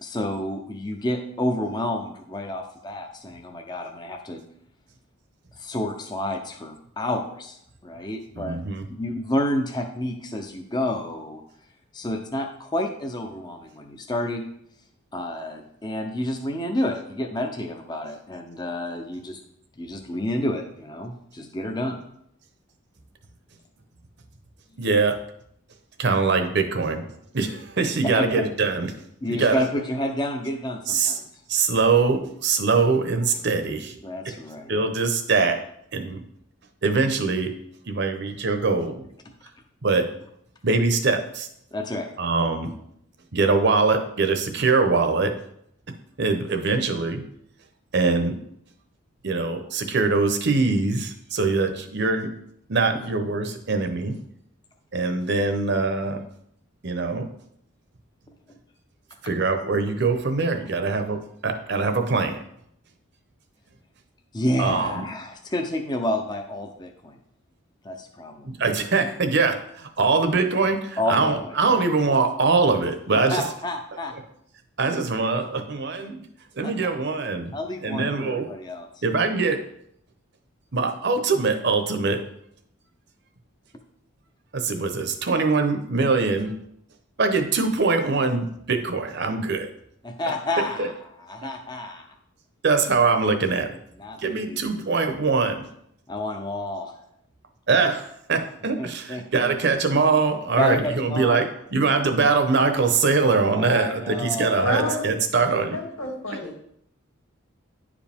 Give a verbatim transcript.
So you get overwhelmed right off the bat saying, oh my God, I'm going to have to sort slides for hours, right? Right. Mm-hmm. You learn techniques as you go, so it's not quite as overwhelming when you started, uh, and you just lean into it. You get meditative about it, and uh, you just you just lean into it, you know? Just get her done. Yeah, kind of like Bitcoin. You got to get it done. You, you just got to put your head down and get it done sometimes. Slow, slow and steady. That's right. It'll just stack, and eventually you might reach your goal. But baby steps. That's right. Um, get a wallet, get a secure wallet, eventually, and you know, secure those keys so that you're not your worst enemy. And then, uh, you know, figure out where you go from there. You gotta have a gotta have a plan. Yeah, um, it's gonna take me a while to buy all the Bitcoin. That's the problem. Yeah, all the Bitcoin. All I don't. I don't even want all of it, but I just, I just want one. Let me get one, I'll leave and one then for we'll. Everybody else. If I can get my ultimate, ultimate. Let's see, what's this? twenty-one million. If I get two point one Bitcoin, I'm good. That's how I'm looking at it. Not Give me two point one. I want them all. Gotta catch them all. All right, you're gonna be like, you're gonna have to battle Michael Saylor on that. I think he's got a head, head start on you.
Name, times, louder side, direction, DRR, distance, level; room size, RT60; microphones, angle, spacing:
voice 1, 0.0-4.4 5.5-7.6 7.8-8.6 8.9-11.4 11.9-14.5 15.1-19.4 19.8-22.0 28.0-28.4 29.2-31.3 34.0-34.8 41.7-42.1 64.3-67.2 67.8-68.5 71.0-71.5 73.1-74.1 76.6-76.7 77.5-78.9 90.0-90.9 91.3-92.1 94.0-94.6 96.1-96.9 98.8-99.5 100.6-101.4 103.5-104.8, left 1 dB, 20° left, 3 dB, 0.6 m, -29 dB
voice 2, 8.3-8.9 24.8-25.2 26.0-27.0 27.3-28.9 29.3-29.6 30.9-31.2 31.5-34.0 34.2-34.4 34.7-35.6 35.9-36.2 36.8-37.5 37.9-39.1 39.8-40.1 40.6-41.5 42.2-42.7 43.3-45.3 46.2-47.3 47.9-48.4 49.2-52.3 52.7-54.2 54.9-56.2 56.8-57.3 59.2-62.4 64.6-65.1 68.4-73.5 74.8-76.2 76.6-77.6 77.8-78.5 79.0-79.6 80.7-82.2 84.5-86.5 87.2-89.7 90.8-90.9 91.4-91.5 92.6-93.8 94.2-95.7 97.7-105.8, right 4 dB, 55° right, 6 dB, 0.8 m, -23 dB
voice 3, 104.6-105.1 105.7-106.6, left 2 dB, 85° left, 0 dB, 2.2 m, -29 dB
9.9 x 5.0 x 3.5 m, 0.72 s
head